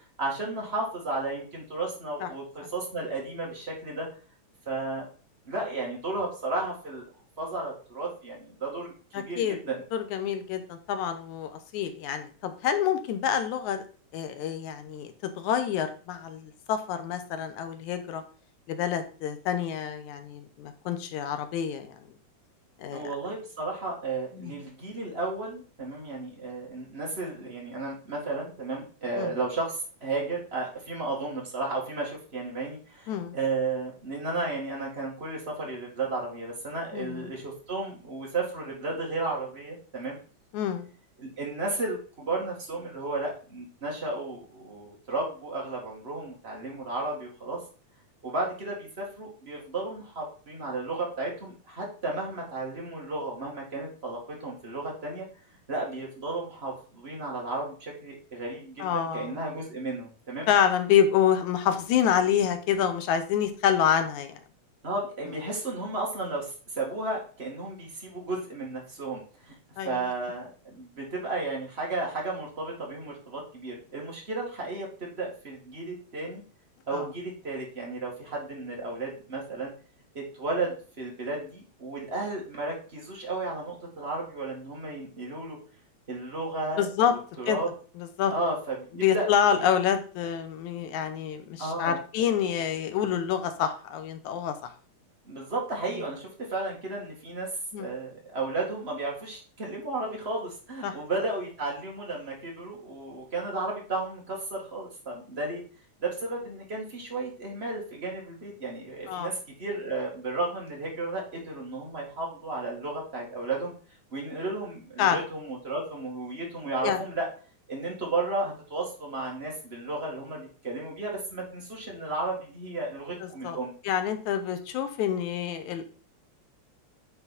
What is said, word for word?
عشان نحافظ على يمكن تراثنا صح، صح. وقصصنا القديمة بالشكل ده، فلأ يعني دورها بصراحة في الحفاظ على التراث يعني ده دور كبير أكيد، جدًا. دور جميل جدًا طبعًا وأصيل يعني. طب هل ممكن بقى اللغة آآ آآ يعني تتغيّر مع السفر مثلًا أو الهجرة لبلد تانية يعني ما تكونش عربية يعني؟ هو آآ والله بصراحة آآ إمم، للجيل الأول تمام، يعني آآ الناس ال يعني أنا مثلًا تمام، آآ إمم، لو شخص هاجر آآ فيما أظن بصراحة أو فيما شُفت يعني بعيني، إمم، آآ لإن أنا يعني أنا كان كل سفري لبلاد عربية، بس أنا اللي إمم، شُفتهم وسافروا لبلاد غير عربية تمام، إمم، ال الناس الكبار نَفْسهم اللي هو لأ، نشأوا واتربوا أغلب عمرهم واتعلموا العربي وخلاص، وبعد كده بيسافروا بيفضلوا محافظين على اللغة بتاعتهم حتى مهما اتعلموا اللغة ومهما كانت طلاقتهم في اللغة التانية، لأ بيفضلوا محافظين على العربي بشكل غريب جدًا كأنها آه، جزء منهم، تمام؟ فعلًا بيبقوا محافظين عليها كده ومش عايزين يتخلّوا عنها يعني. آه، ب إمم، بيحسّوا إن هم أصلًا لو س سابوها كإنّهم بيسيبوا جزء من نَفْسهم، أيوه صح، فبتبقى يعني حاجة حاجة مرتبطة بيهم ارتباط كبير. المشكلة الحقيقية بتبدأ في الجيل التاني أو آه، الجيل التالت، يعني لو في حد من الأولاد مثلًا اتولد في البلاد دي والأهل ما ركّزوش أوي على نقطة العربي ولا إن هم ينقلوا له اللغة بالضبط والتراث، كده، بالضبط. آه، فبيبدأ بيطلعوا بيبتدي الأولاد م يعني مش آه. عارفين ي يقولوا اللغة صح أو ينطقوها صح. بالضبط حقيقي، إمم، وأنا شُفت فعلًا كده إن في ناس إمم، آآ أولادهم ما بيعرفوش يتكلموا عربي خالص، صح، وبدأوا يتعلموا لمّا كبروا، و وكان العربي بتاعهم مكسّر خالص، طَب ده ليه؟ ده بسبب إن كان في شوية إهمال في جانب البيت، يعني في آه، ناس كتير آآ بالرغم من الهجرة لأ، قدروا إن هم يحافظوا على اللغة بتاعة أولادهم، وينقلوا لهم فعلًا. لغتهم وتراثهم وهويتهم، يعني ويعرّفوهم لأ، إن أنتم برّه هتتواصلوا مع الناس باللغة اللي هم بيتكلموا بيها، بس ما تنسوش إن العربي دي هي لغتكم بالضبط. الأم. يعني أنت بتشوف إن ال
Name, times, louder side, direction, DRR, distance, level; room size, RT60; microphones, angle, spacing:
voice 1, 0.2-4.1 4.7-5.1 5.5-7.0 7.4-9.8 22.9-40.2 41.2-47.6 48.2-55.3 55.7-60.5 64.8-69.5 69.8-76.4 76.9-79.7 80.1-85.6 86.1-87.7 88.3-89.3 89.6-89.7 91.6-92.0 95.2-97.5 97.8-105.6 106.0-113.7 114.1-117.3 117.7-123.7, right 2 dB, 25° right, -2 dB, 2.1 m, -33 dB
voice 2, 9.1-9.6 9.9-13.8 14.1-18.2 18.7-22.0 22.8-23.0 24.4-24.5 29.2-29.3 33.1-33.4 36.9-37.3 40.5-40.9 58.8-59.3 60.5-64.4 69.8-70.0 76.9-77.1 86.7-87.1 87.5-87.6 88.0-88.3 89.0-94.7 97.7-97.9 100.8-101.0 109.1-109.3 115.0-115.2 116.8-117.0 123.2-123.6 123.8-125.8, left 9 dB, 90° left, 8 dB, 2.3 m, -27 dB
9.5 x 4.1 x 4.1 m, 0.39 s
omnidirectional pair, 3.3 m